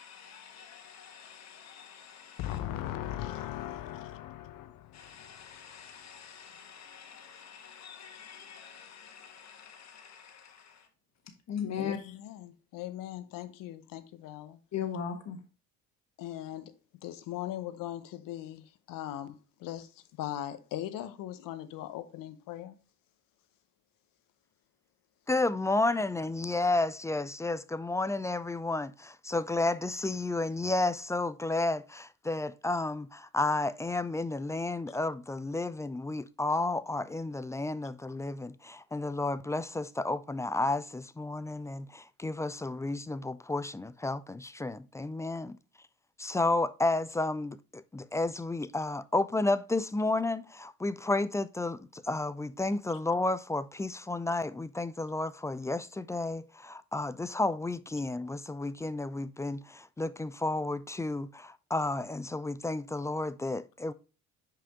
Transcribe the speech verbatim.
Amen. Amen. Amen. Thank you. Thank you, Vala. You're welcome. And this morning we're going to be um, blessed by Ada, who is going to do our opening prayer. Good morning, and yes, yes, yes. Good morning, everyone. So glad to see you, and yes, so glad that um I am in the land of the living. We all are in the land of the living, and the Lord bless us to open our eyes this morning and give us a reasonable portion of health and strength. Amen. So as um as we uh, open up this morning, we pray that the uh, we thank the Lord for a peaceful night. We thank the Lord for yesterday. Uh, this whole weekend was the weekend that we've been looking forward to, uh, and so we thank the Lord that it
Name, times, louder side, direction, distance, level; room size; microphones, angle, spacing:
voice 1, 0.0-2.6 4.9-10.9 11.3-12.0 14.7-15.4, left 8 dB, 50° left, 1.5 m, -42 dB
voice 2, 2.4-5.4 11.8-12.0 12.4-14.6 16.2-16.7 17.0-22.8, left 12 dB, 65° left, 0.9 m, -39 dB
voice 3, 25.3-45.6 46.2-63.9, left 2 dB, 10° left, 0.3 m, -32 dB
5.8 x 4.9 x 3.6 m
supercardioid pair, 65°, 35 cm